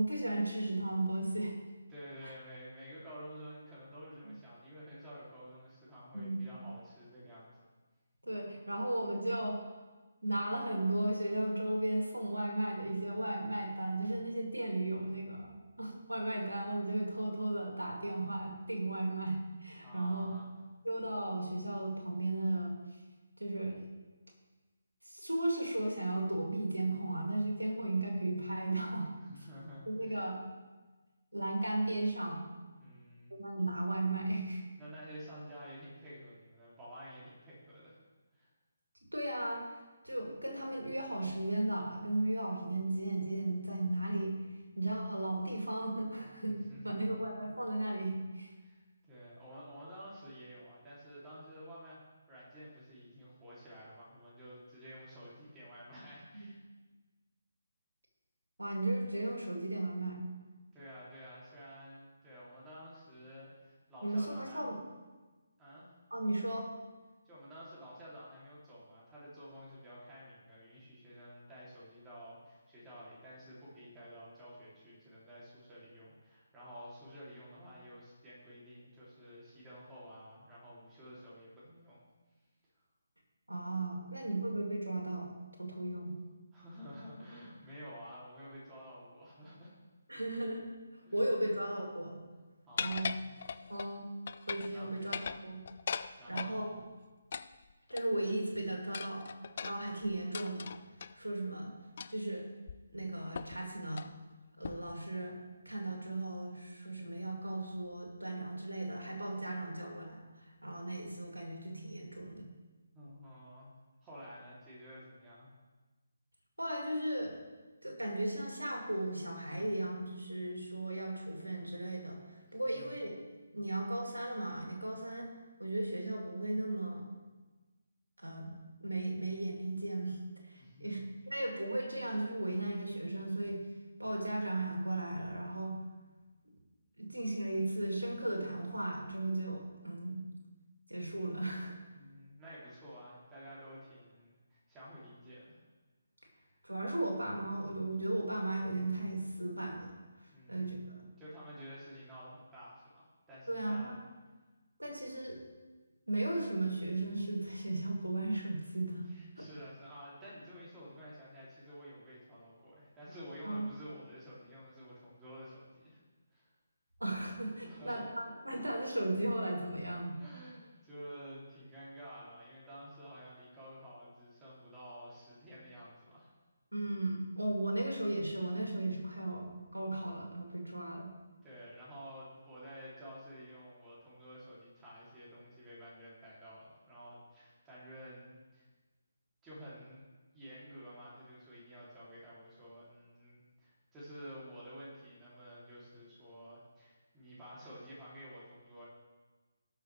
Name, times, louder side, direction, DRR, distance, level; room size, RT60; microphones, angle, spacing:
voice 1, 0.0-1.5 2.2-2.3 4.2-4.3 6.1-6.4 8.2-9.7 10.2-20.3 20.8-22.8 23.4-23.8 25.0-29.1 29.9-30.4 31.3-32.4 33.3-34.6 39.1-39.7 40.0-44.4 44.8-48.5 56.3-56.5 58.6-60.2 64.0-64.8 66.1-66.7 83.5-85.3 85.6-86.2 90.1-90.6 91.1-92.2 92.8-93.1 93.7-94.0 94.5-95.2 95.4-95.6 96.3-96.7 97.9-99.3 99.6-100.7 101.1-101.7 102.1-102.5 102.9-104.1 104.6-105.4 105.6-110.2 110.6-112.5 116.6-117.3 117.8-122.2 122.5-123.1 123.5-125.3 125.6-127.0 128.2-128.5 128.8-130.2 130.5-131.0 131.3-133.6 134.0-135.7 137.0-140.2 140.9-141.7 146.6-149.9 150.5-151.0 153.5-153.9 154.8-155.4 156.1-159.1 159.4-159.5 163.4-163.7 167.0-170.2 176.7-181.1, right 1 dB, 80° right, 0 dB, 2.9 m, -35 dB
voice 2, 1.9-7.6 19.8-20.5 29.3-30.3 32.8-33.3 34.8-38.0 38.3-38.5 46.4-47.1 48.6-48.8 49.1-52.0 52.3-56.6 60.7-64.6 65.6-65.9 67.2-82.0 86.5-89.7 90.1-90.2 91.0-91.3 92.7-93.3 94.7-95.0 96.2-96.7 112.9-113.7 114.0-115.5 122.5-122.9 130.6-131.0 141.9-145.6 150.3-150.7 151.2-154.0 159.1-166.0 166.3-166.5 167.6-168.0 170.2-176.3 181.4-188.7 189.4-190.0 190.3-198.9, equal, 15° right, -8 dB, 3.1 m, -51 dB
sound 1, 92.8-93.9 94.3-94.7 95.0-96.6 97.3-98.3 98.9-101.1 102.0-102.3 102.7-102.8 103.3-103.6 103.9-104.1 104.6-105.0, left 6 dB, 45° left, 0.4 m, -40 dB
19.0 x 6.4 x 3.4 m, 1.2 s
figure-of-eight pair, 145°, 0 cm